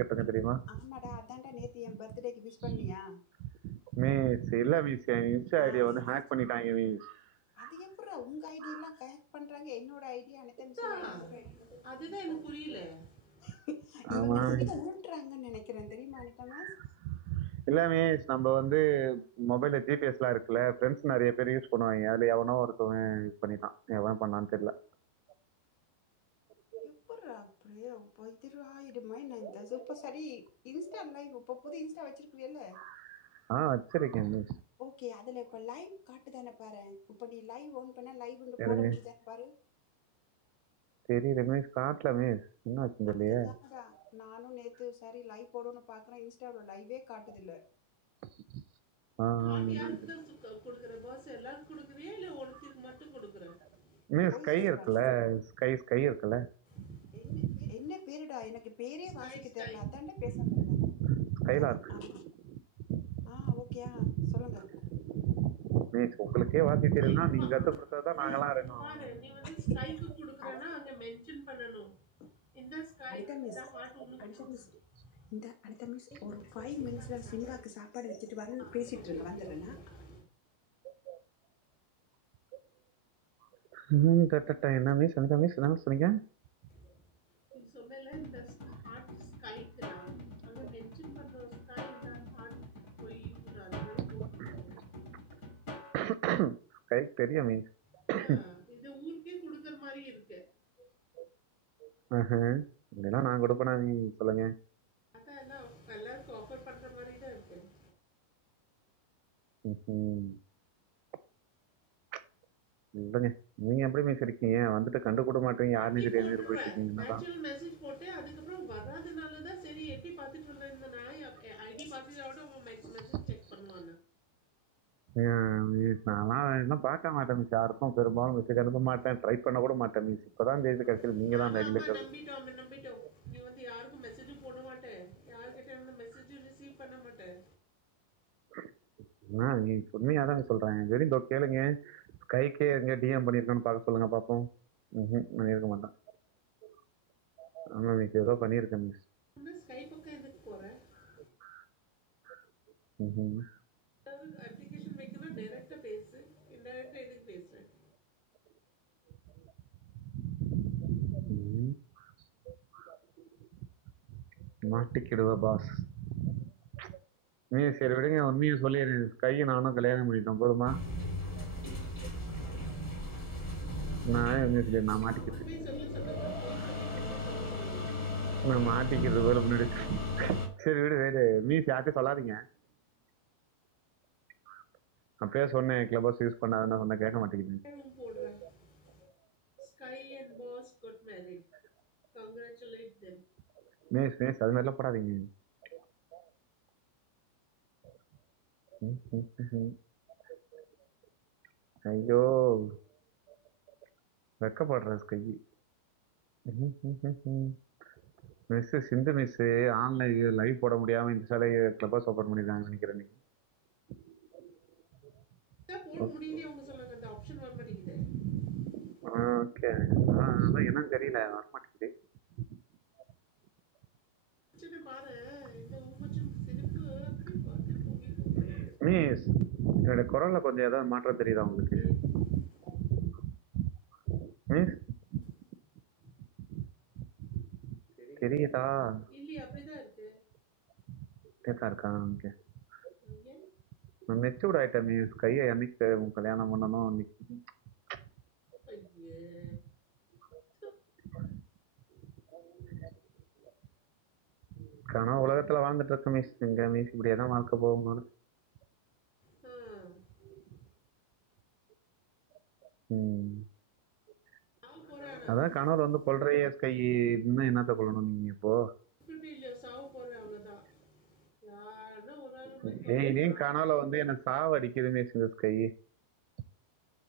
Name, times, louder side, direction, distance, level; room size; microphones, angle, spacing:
voice 1, 0.0-0.6 1.1-1.2 2.6-2.9 3.6-7.1 7.6-7.7 8.6-8.8 14.1-14.7 16.5-16.7 17.3-24.7 26.7-26.9 29.4-29.5 31.7-31.8 32.8-33.2 33.5-34.5 38.6-39.0 41.1-42.4 42.7-43.5 48.5-48.6 49.2-50.0 54.1-56.5 57.3-57.7 60.3-62.0 62.9-63.5 63.9-68.8 69.7-69.8 78.1-78.2 81.1-81.2 83.7-86.2 93.7-94.6 95.9-96.6 96.9-97.6 98.1-98.4 101.2-101.3 101.8-102.6 102.9-104.5 109.6-110.4 112.1-112.2 112.9-113.3 113.6-117.2 125.2-132.0 138.5-138.7 139.3-142.0 142.3-144.5 144.9-145.9 147.4-148.9 151.4-151.6 152.3-152.4 153.0-153.6 155.3-155.5 160.1-162.1 162.5-163.0 164.6-166.4 166.7-166.9 167.5-170.8 171.4-171.5 174.1-175.3 178.4-182.4 184.5-184.6 185.2-187.6 188.2-188.3 193.9-195.3 195.7-195.8 196.1-196.2 198.8-199.7 200.5-200.6 201.8-202.8 204.4-205.4 206.5-207.6 208.5-213.0 214.1-214.5 216.0-216.1 218.0-221.4 221.8-221.9 226.0-233.7 234.1-234.8 235.1-235.2 236.5-236.7 237.0-237.4 238.2-239.0 241.4-242.3 242.7-242.9 243.4-243.5 244.0-247.4 250.3-250.4 251.1-251.4 252.3-252.9 254.6-258.0 260.2-260.4 262.9-263.4 265.3-268.7 272.6-275.7, right 13 dB, 85° right, 2.7 m, -30 dB
voice 2, 0.7-3.2 5.6-6.0 7.6-11.4 12.3-12.4 13.4-16.7 26.8-32.8 34.8-39.5 43.4-47.6 54.3-55.1 57.7-60.8 61.9-62.2 63.3-64.1 64.3-64.7 68.3-68.5 70.4-70.5 73.1-73.6 74.2-74.7 75.3-80.0, left 8 dB, 80° left, 4.1 m, -43 dB
voice 3, 10.8-13.6 49.4-54.0 56.7-57.7 59.2-59.8 67.0-67.8 68.1-72.0 72.5-74.7 75.1-75.3 76.1-77.6 78.6-80.2 86.7-87.0 87.5-90.1 90.4-92.5 93.0-94.8 98.1-100.5 105.1-107.9 115.7-124.0 128.9-129.1 130.6-137.5 149.4-151.3 154.0-157.9 174.6-178.1 187.6-189.1 189.6-191.4 192.1-193.2 215.7-219.1 224.5-228.7 231.7-232.4 235.2-235.4 238.0-238.3 239.1-240.2 243.0-243.4 248.7-249.6 250.6-250.8 259.2-260.0 264.6-265.6 269.1-273.5, right 1 dB, 5° right, 0.4 m, -46 dB
sound 1, 88.1-95.9, left 1 dB, 45° left, 1.1 m, -47 dB
sound 2, 170.6-180.5, left 1 dB, 20° left, 0.8 m, -35 dB
11.0 x 3.7 x 7.2 m
omnidirectional pair, 5.7 m